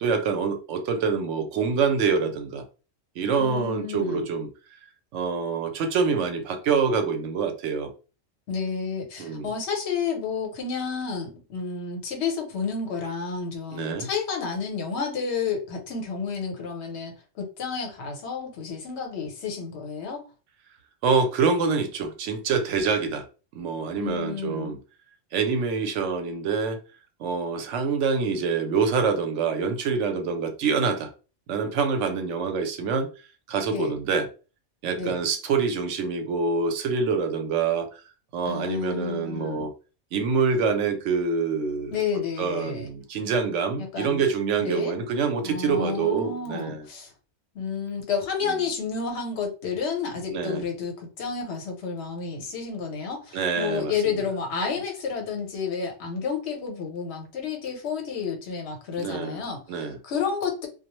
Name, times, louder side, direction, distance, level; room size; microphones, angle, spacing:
voice 1, 0.0-2.6 3.2-4.5 5.1-7.9 9.2-9.5 13.7-14.1 21.0-23.3 23.5-24.8 25.3-26.8 27.2-31.1 31.5-33.1 33.5-34.3 34.8-38.0 38.3-39.7 40.1-42.0 42.4-46.8 48.4-48.6 50.3-50.6 53.3-54.2 59.0-59.4 59.7-60.0, right 5 dB, 90° right, 0.9 m, -26 dB
voice 2, 3.4-4.3 8.5-20.2 24.0-24.7 33.7-33.9 35.0-35.2 38.5-39.7 41.9-42.9 43.8-44.2 44.6-44.9 45.4-47.1 47.5-60.7, left 5 dB, 70° left, 1.0 m, -31 dB
2.3 x 2.0 x 2.9 m
omnidirectional pair, 1.2 m